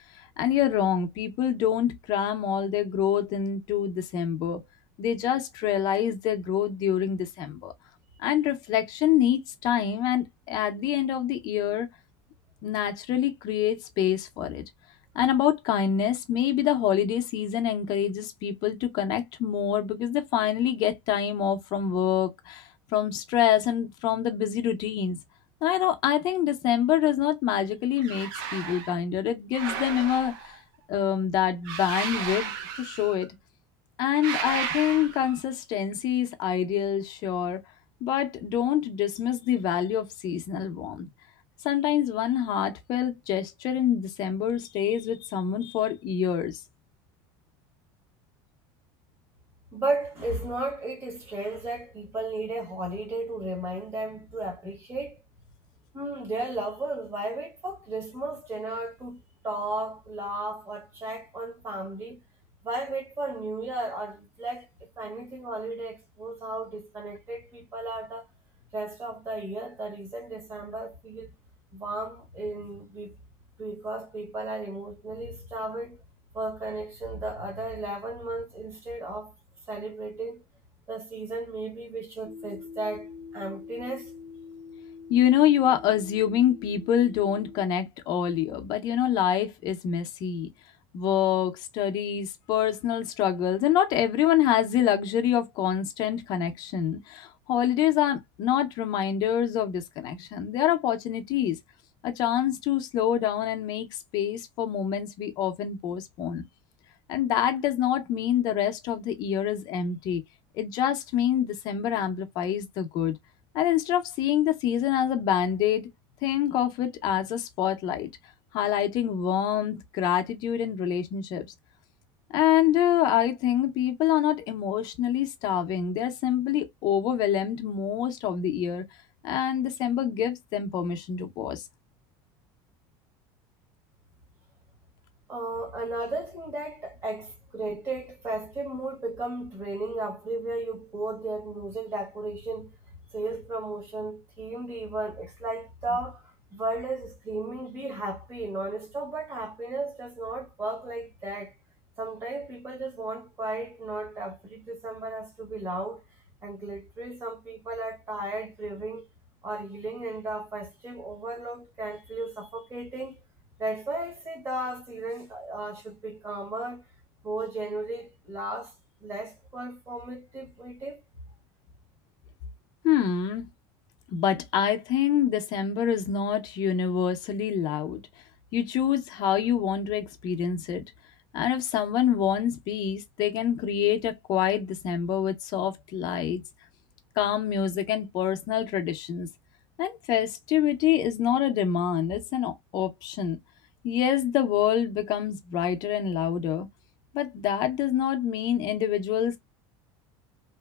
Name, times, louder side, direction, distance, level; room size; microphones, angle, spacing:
voice 1, 0.1-4.6 5.0-7.7 8.2-11.9 12.6-14.6 15.1-25.2 25.6-30.6 30.9-33.3 34.0-37.6 38.0-41.1 41.6-46.6 85.1-90.5 90.9-101.6 102.0-103.9 104.1-106.4 107.1-110.2 110.5-113.2 113.5-115.9 116.2-118.1 118.5-121.5 122.3-128.8 129.2-131.6 172.8-173.5 174.1-178.0 178.5-180.8 181.3-186.4 187.2-189.3 189.8-193.4 193.8-196.7 197.1-199.4, left 10 dB, 35° left, 0.5 m, -26 dB
sound 1, 28.0-28.9 29.5-30.6 31.6-33.2 34.1-35.4, right 8 dB, 85° right, 0.6 m, -34 dB
voice 2, 49.7-55.2 55.9-59.2 59.4-62.2 62.6-64.7 65.0-68.2 68.7-71.3 71.7-73.1 73.6-76.0 76.3-79.3 79.7-80.4 80.9-83.1 83.3-84.1 135.3-142.7 143.1-151.5 152.0-156.0 156.4-159.1 159.4-163.2 163.6-166.8 167.2-168.7 169.0-171.0, right 2 dB, 20° right, 1.1 m, -34 dB
sound 2, 82.2-87.6, left 5 dB, 5° right, 0.8 m, -44 dB
2.9 x 2.4 x 2.2 m
cardioid pair, 180°, 11 cm